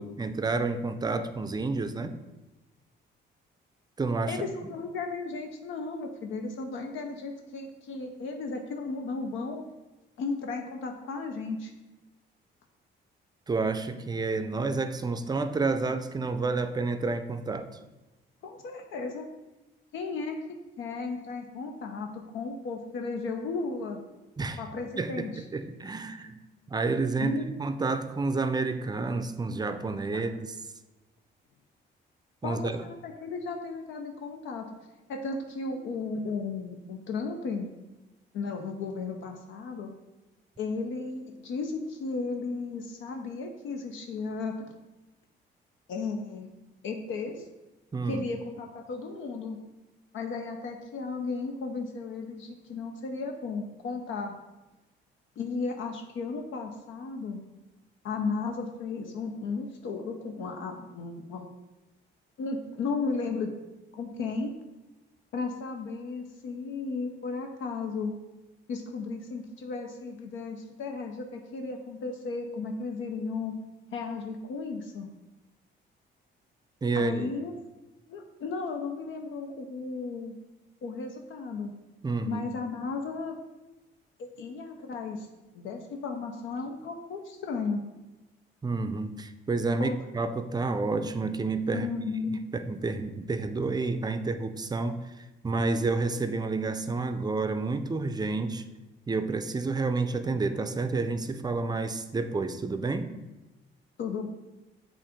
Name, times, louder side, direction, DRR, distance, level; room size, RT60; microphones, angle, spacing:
voice 1, 0.0-2.1 4.0-4.4 13.5-17.7 24.4-24.6 25.0-26.4 26.7-30.5 32.4-32.8 47.9-48.2 76.8-77.3 82.0-82.4 88.6-91.9 92.5-98.6 99.1-103.1, right 3 dB, 20° right, 9 dB, 0.5 m, -30 dB
voice 2, 4.3-9.6 10.2-11.7 18.4-19.3 19.9-20.4 20.8-24.0 24.6-25.4 27.2-27.4 30.1-30.2 32.4-34.7 35.1-37.7 38.3-39.9 40.6-44.5 45.9-46.5 46.8-47.5 48.1-49.6 50.1-54.3 55.4-57.4 58.0-61.5 62.4-63.5 63.9-64.5 65.3-68.1 68.7-73.6 73.9-75.1 76.9-77.5 78.1-80.3 80.8-81.7 82.2-83.4 84.2-85.3 85.5-87.8 89.8-90.0 91.7-92.4 104.0-104.3, left 4 dB, 75° left, 3 dB, 0.6 m, -34 dB
7.5 x 2.6 x 5.0 m, 1.1 s
cardioid pair, 90°, 20 cm